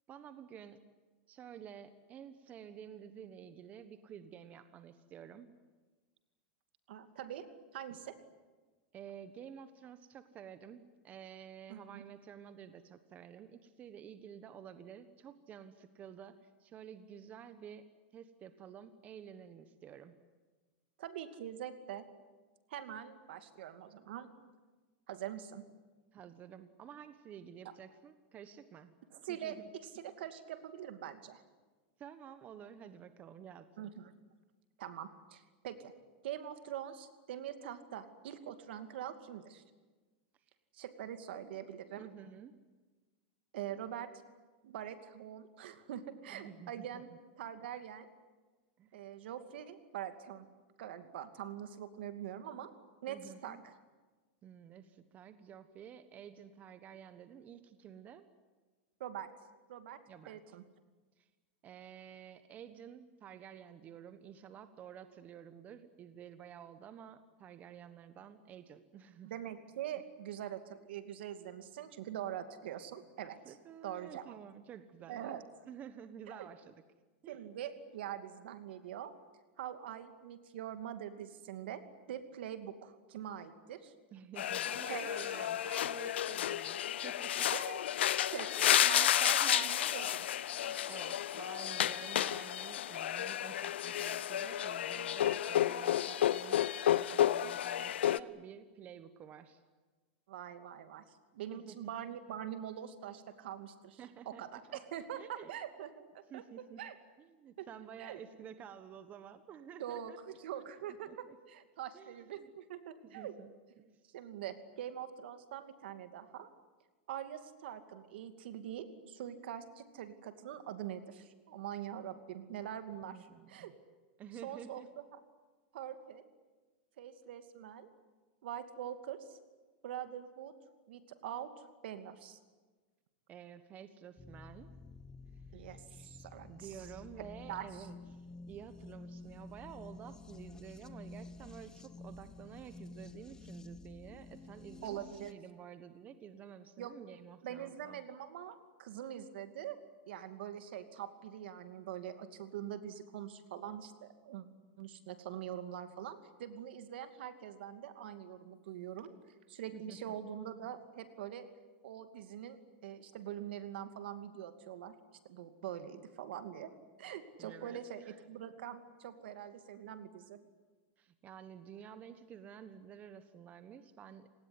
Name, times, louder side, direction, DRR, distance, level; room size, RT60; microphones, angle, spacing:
voice 1, 0.1-0.8 1.3-5.5 8.9-17.9 18.1-20.1 26.1-28.9 29.3-29.6 32.0-33.9 42.0-42.5 46.3-47.0 48.8-49.1 53.1-53.6 54.4-58.3 60.1-60.4 61.2-61.3 61.6-69.3 73.4-76.8 77.2-77.5 84.1-87.5 88.6-89.1 89.4-89.7 90.3-99.6 101.5-101.9 104.0-104.8 105.2-105.5 106.3-106.8 107.2-110.2 110.9-111.4 111.9-112.5 113.0-113.5 113.8-114.0 123.0-123.7 124.2-124.9 133.3-134.7 136.5-138.2 138.5-148.1 159.7-160.1 167.4-168.2 171.0-174.3, right 8 dB, 25° right, 11 dB, 1.3 m, -51 dB
voice 2, 6.9-7.4 7.7-8.1 11.7-12.0 21.0-22.0 22.7-24.3 25.1-25.6 29.1-29.6 29.8-31.4 33.8-34.1 34.8-35.9 36.2-39.6 40.7-42.1 43.5-44.1 44.6-47.1 47.4-48.1 48.9-50.5 50.8-52.7 53.0-53.7 59.0-59.3 59.7-60.0 60.3-60.6 69.2-73.5 73.8-74.4 75.1-75.4 76.3-76.5 77.3-79.1 79.6-81.8 82.1-83.9 84.9-85.1 87.5-87.8 88.3-88.5 88.8-90.3 100.3-101.0 101.3-104.0 104.3-106.9 107.6-107.7 108.0-108.2 109.8-113.3 114.1-116.5 117.1-123.2 123.5-123.7 124.4-125.0 125.7-126.2 127.0-127.9 128.4-129.4 129.8-130.5 130.9-131.5 131.8-132.4 135.5-136.7 137.2-137.9 144.8-145.4 146.8-146.9 147.4-149.8 150.1-154.5 154.8-159.1 159.5-161.5 161.8-166.7 167.0-170.4, right 10 dB, 75° right, 9 dB, 2.5 m, -44 dB
sound 1, 84.4-98.2, left 11 dB, 90° left, 0.8 m, -32 dB
sound 2, 134.2-145.3, left 3 dB, 10° left, 1.2 m, -51 dB
27.5 x 19.0 x 9.7 m, 1.3 s
supercardioid pair, 145°, 6 cm